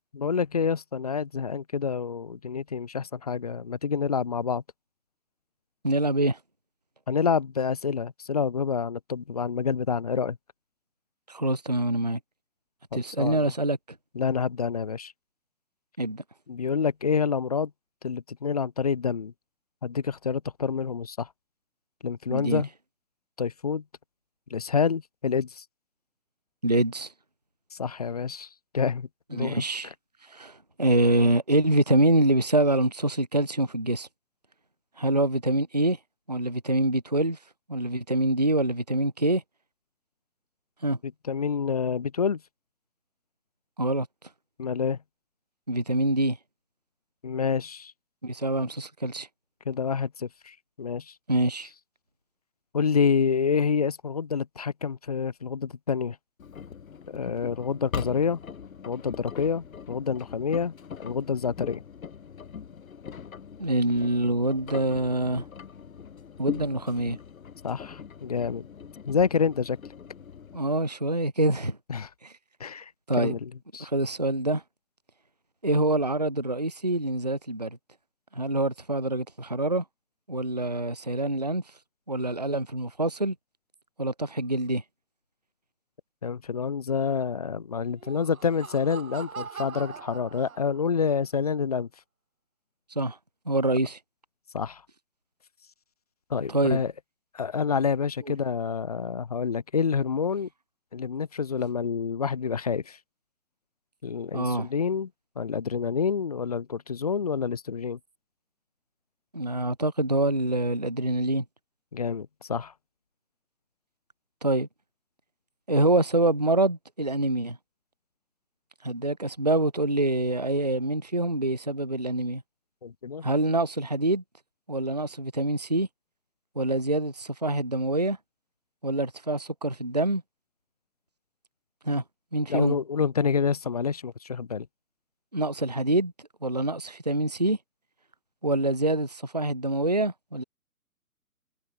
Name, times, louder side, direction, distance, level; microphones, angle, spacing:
voice 1, 0.1-4.6 7.1-10.4 12.9-13.5 14.1-15.1 16.5-17.7 18.0-19.3 19.8-21.3 22.0-22.7 23.4-23.8 24.5-25.6 27.7-28.5 28.7-29.6 41.3-42.4 44.6-45.0 47.2-47.9 49.7-51.1 52.7-56.2 57.1-58.4 58.9-61.8 67.6-68.7 69.1-69.8 71.9-72.1 72.6-72.9 73.2-73.9 86.2-91.9 94.5-94.8 96.3-96.9 97.3-100.5 100.9-103.0 104.0-105.1 105.4-108.0 111.9-112.7 122.8-123.3 132.5-134.7, left 6 dB, 25° left, 0.5 m, -28 dB
voice 2, 5.8-6.4 11.3-12.2 12.9-13.8 16.0-16.2 22.3-22.6 26.6-27.1 29.3-29.9 30.3-34.1 35.0-36.0 36.3-37.4 37.7-39.4 40.8-41.0 43.8-44.1 45.7-46.4 48.2-49.3 51.3-51.7 63.6-65.4 66.4-67.2 70.5-71.8 72.2-72.3 73.1-73.3 73.8-74.6 75.6-77.8 78.3-79.8 80.3-81.6 82.1-83.4 84.0-84.8 92.9-93.2 93.5-94.0 96.5-96.8 104.3-104.7 109.3-111.4 114.4-114.7 115.7-117.6 118.8-122.4 123.2-124.2 124.7-125.9 126.6-128.2 128.8-130.2 131.8-132.0 132.3-132.8 135.3-136.1 136.4-137.6 138.4-140.4, right 1 dB, 30° right, 0.4 m, -25 dB
Engine, 56.4-70.6, left 7 dB, 65° left, 4.1 m, -41 dB
Laughter, 87.9-91.1, right 6 dB, 65° right, 6.0 m, -41 dB
hypercardioid pair, 155°, 45 cm